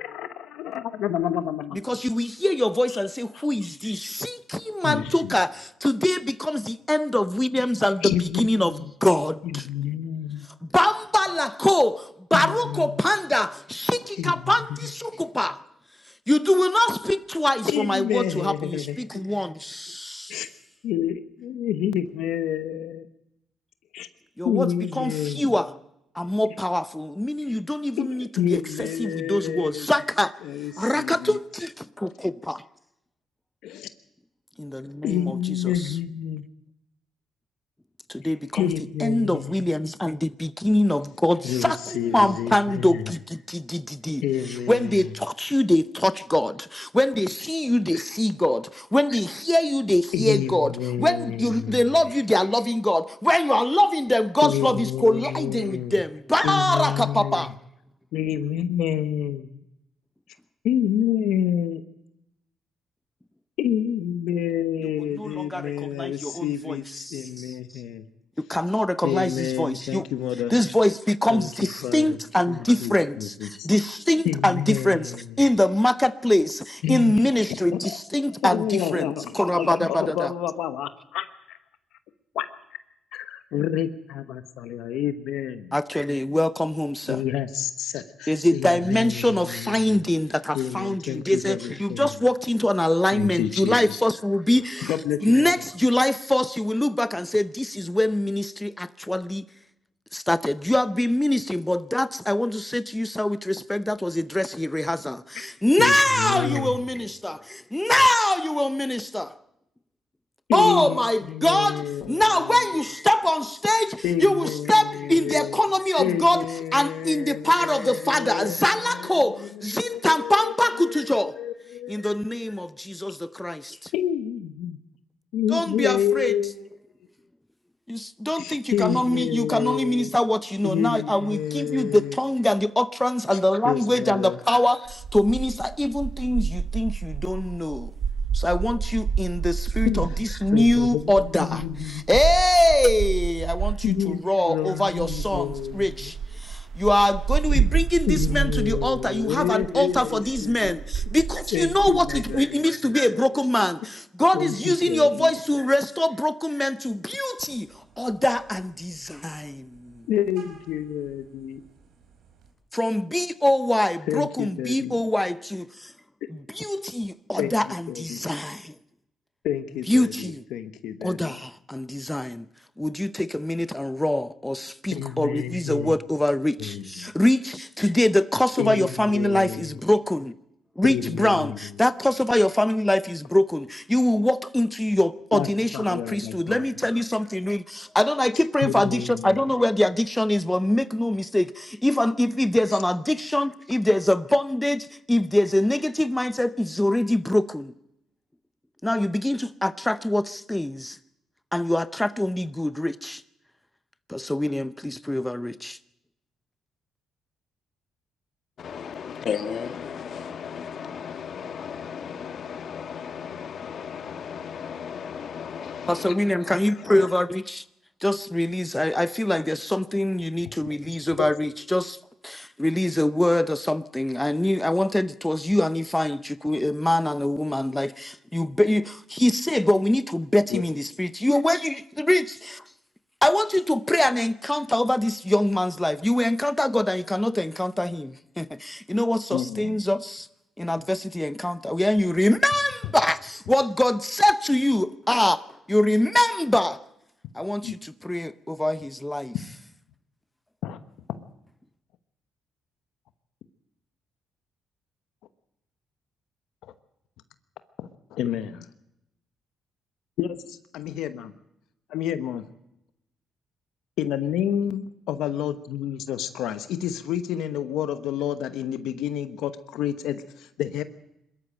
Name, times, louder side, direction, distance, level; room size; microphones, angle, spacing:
voice 1, 0.0-1.8 4.8-5.3 8.0-8.9 9.4-10.5 12.3-13.0 14.2-14.6 17.7-19.2 20.3-20.5 20.8-23.1 23.9-24.1 24.4-25.6 28.0-29.9 30.4-31.4 33.6-33.9 35.0-36.5 38.2-39.7 41.4-43.1 44.2-44.9 47.9-48.0 50.1-51.8 54.4-56.0 56.4-57.5 58.1-59.5 60.6-61.8 63.6-68.0 69.0-70.6 71.3-72.2 72.5-73.7 74.2-75.3 76.8-77.3 77.7-78.0 78.5-81.6 82.3-82.5 83.1-85.7 87.1-90.0 90.5-92.1 93.1-94.0 94.8-95.5 105.8-106.7 110.5-111.0 111.3-112.6 113.8-115.7 116.0-119.1 119.4-119.5 119.8-120.5 120.8-122.0 123.9-124.8 125.3-126.6 128.4-130.1 130.6-132.2 133.3-133.4 133.6-134.4 139.8-140.2 140.5-142.1 143.8-146.1 147.5-147.7 148.1-150.8 151.5-153.0 154.3-155.3 160.1-161.6 164.1-165.0 167.4-167.6 167.9-168.2 169.4-171.4 174.9-176.0 176.6-177.1 178.6-179.7 180.8-181.6 185.3-186.6 188.6-189.4 221.2-221.3 230.5-230.6 239.3-239.8 247.6-247.7 250.6-250.8 257.8-258.5 260.2-260.4 260.7-261.3 261.9-262.4 264.0-270.8, left 10 dB, 80° left, 1.0 m, -29 dB
voice 2, 1.9-9.7 10.6-15.6 16.3-20.4 24.4-25.7 26.1-30.4 30.8-32.6 34.6-35.4 35.8-35.9 38.1-38.7 39.0-44.2 44.7-57.5 65.2-67.8 68.4-70.0 70.5-80.3 85.7-87.2 88.3-94.9 95.2-99.4 100.1-109.4 110.5-116.5 116.7-121.4 121.9-123.9 125.5-126.4 127.9-137.9 138.3-160.1 162.7-165.9 166.3-168.7 169.9-170.4 171.0-172.4 172.8-180.3 180.8-197.7 198.8-201.0 201.5-203.2 204.1-205.8 215.9-217.6 218.0-222.0 222.2-232.6 233.2-240.3 240.6-246.8 247.3-249.4, left 1 dB, 10° left, 0.7 m, -24 dB
sound 1, 134.9-144.0 144.9-152.4, right 6 dB, 60° right, 1.0 m, -28 dB
Vehicle horn car horn honking, 157.4-162.5, right 5 dB, 75° right, 4.5 m, -54 dB
voice 3, 208.6-217.1, left 7 dB, 60° left, 1.5 m, -35 dB
21.5 x 13.5 x 8.9 m
cardioid pair, 75°, 0 cm